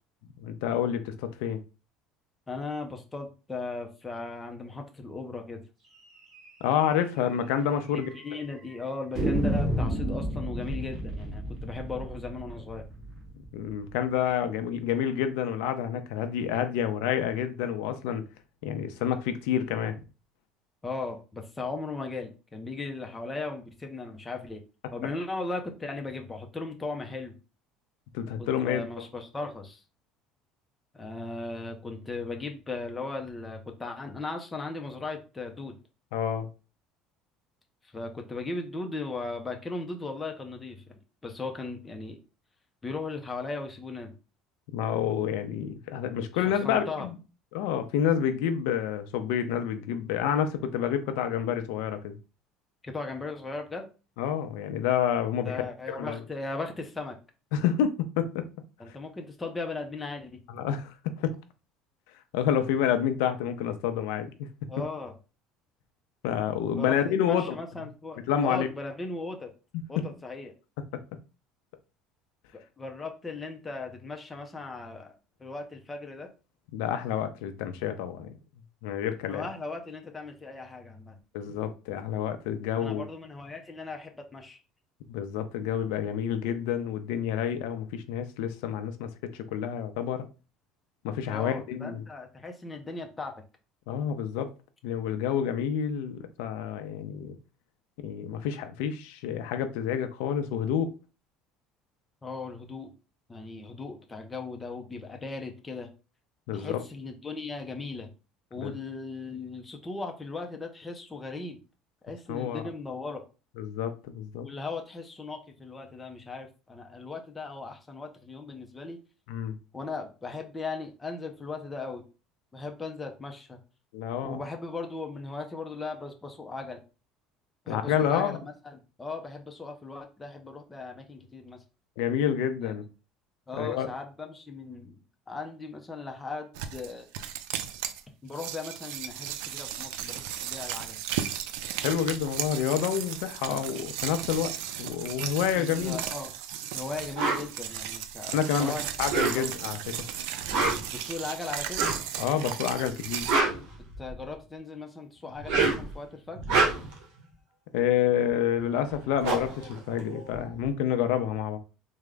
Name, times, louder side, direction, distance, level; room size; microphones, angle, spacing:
voice 1, 0.4-1.6 6.6-8.1 13.5-18.2 18.6-19.9 28.1-28.8 36.1-36.5 44.7-47.1 47.5-52.2 54.2-55.6 55.9-56.2 57.5-58.5 60.5-61.3 62.3-64.5 66.2-67.6 68.3-68.7 70.0-70.1 76.7-78.3 78.8-79.5 81.3-83.0 85.1-90.3 91.0-92.0 93.9-94.5 94.8-97.4 98.0-100.9 106.5-106.8 108.6-108.7 112.3-112.6 113.6-114.5 119.3-119.6 123.9-124.4 127.7-128.4 132.0-132.8 133.5-133.9 141.8-144.5 144.8-146.0 148.3-148.7 149.0-150.0 152.2-153.3 157.7-161.6, left 9 dB, 85° left, 0.5 m, -28 dB
voice 2, 2.5-5.6 7.9-12.9 20.8-24.6 24.9-27.4 28.4-29.8 30.9-35.8 37.9-40.8 41.2-42.2 42.8-44.1 46.3-47.1 52.8-53.9 55.4-57.2 58.8-60.4 64.7-65.2 66.7-69.5 69.9-70.5 72.8-75.1 75.4-76.3 79.3-81.2 82.8-84.6 91.3-93.3 102.2-102.9 103.3-105.9 106.5-108.1 108.5-111.6 112.0-113.2 114.4-119.0 119.7-122.0 122.5-123.6 124.2-126.8 127.7-131.6 132.6-132.7 133.5-135.0 135.3-137.1 138.2-141.0 145.5-146.3 146.7-148.9 149.3-149.5 150.9-151.9 154.0-156.4, left 3 dB, 10° left, 0.4 m, -37 dB
sound 1, 6.3-6.5 6.8-6.9 7.2-7.3 7.9-8.4 9.2-13.9, right 1 dB, 30° right, 1.1 m, -31 dB
sound 2, 136.5-138.0 138.3-153.4, right 10 dB, 90° right, 0.3 m, -35 dB
sound 3, 147.2-147.4 149.0-149.7 150.4-151.0 151.7-152.1 153.0-154.3 155.3-155.9 156.3-157.0 158.6-158.7 158.9-160.6, right 3 dB, 70° right, 1.0 m, -27 dB
3.5 x 2.0 x 3.3 m
cardioid pair, 175°, 0 cm